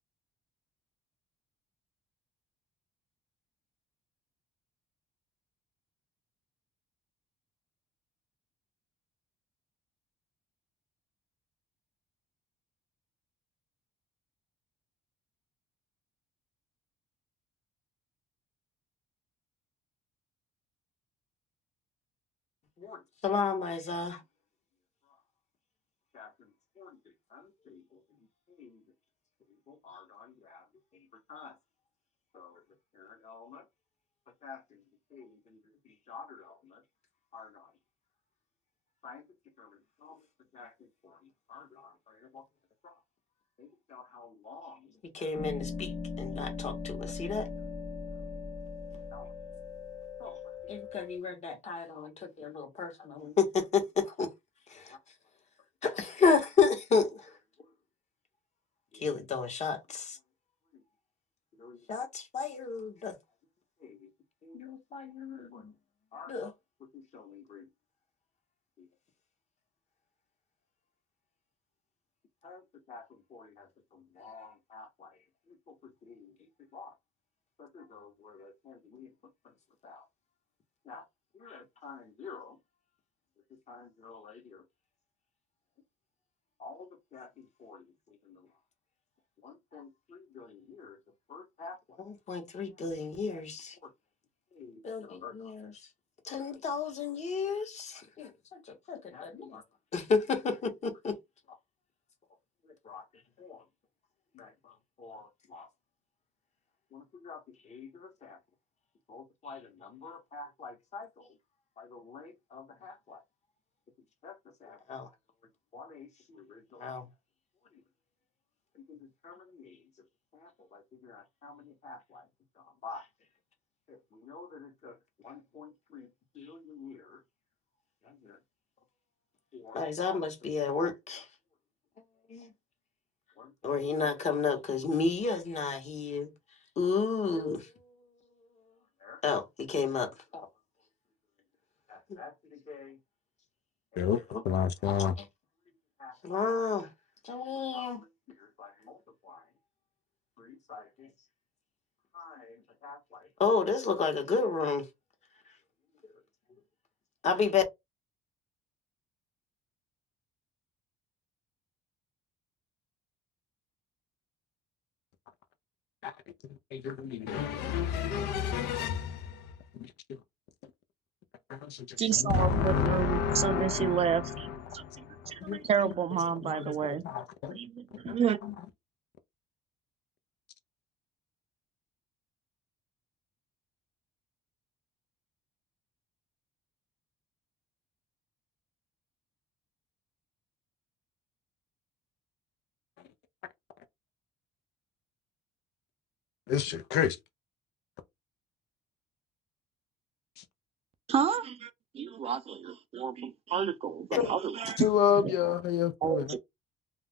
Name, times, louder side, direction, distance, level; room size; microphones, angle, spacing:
voice 1, 22.8-24.2 26.1-26.3 26.8-26.9 27.3-27.8 28.6-28.7 29.7-30.6 31.3-31.5 32.3-32.6 33.0-33.6 34.4-34.6 35.1-35.2 36.1-36.8 37.3-37.6 39.0-39.2 39.6-39.7 40.0-40.2 40.5-40.7 41.5-41.7 42.3-42.4 42.8-42.9 43.6-44.8 45.1-47.5 49.1-49.3 50.2-50.4 50.7-54.3 54.7-55.0 55.8-57.3 58.9-60.2 61.6-63.2 63.8-64.0 64.4-65.7 66.1-66.5 67.1-67.6 72.4-72.6 72.9-73.0 73.3-73.7 74.2-75.1 76.1-76.3 76.7-76.9 77.6-79.1 79.8-80.0 80.9-81.0 81.4-82.5 83.7-84.6 86.6-87.3 87.6-87.8 89.4-91.0 91.3-93.8 94.6-95.8 96.2-98.6 98.9-99.6 99.9-101.2 102.9-103.0 103.4-103.6 104.4-104.5 105.0-105.7 106.9-107.4 107.7-108.4 109.1-111.3 111.8-113.2 114.2-114.3 114.6-115.1 115.7-116.1 116.3-117.1 118.9-119.0 119.2-119.7 120.7-122.2 122.8-123.0 123.9-124.0 124.2-124.9 125.2-126.1 126.4-127.2 128.2-128.4 129.5-131.3 132.3-132.5 133.4-136.3 136.8-137.7 139.0-140.5 141.9-143.0 144.3-144.4 146.0-146.9 147.2-148.0 148.6-149.0 149.3-149.4 150.4-151.1 152.1-152.5 152.8-154.9 157.2-157.6, left 5 dB, 40° left, 0.9 m, -34 dB
synth horizons, 45.4-51.2, left 5 dB, 25° left, 0.5 m, -40 dB
voice 2, 144.0-145.2 166.0-166.1 166.5-170.2 171.5-175.6 176.4-177.6 178.0-178.2 178.4-178.5 196.5-197.2 200.4-200.5 204.2-204.3 204.8-206.4, left 8 dB, 80° left, 0.4 m, -30 dB
voice 3, 172.0-174.5 174.7-174.8 175.3-177.0 177.5-178.4 201.1-204.9 205.2-205.3 206.0-206.4, right 8 dB, 35° right, 0.4 m, -30 dB
2.3 x 2.0 x 3.4 m
cardioid pair, 110°, 17 cm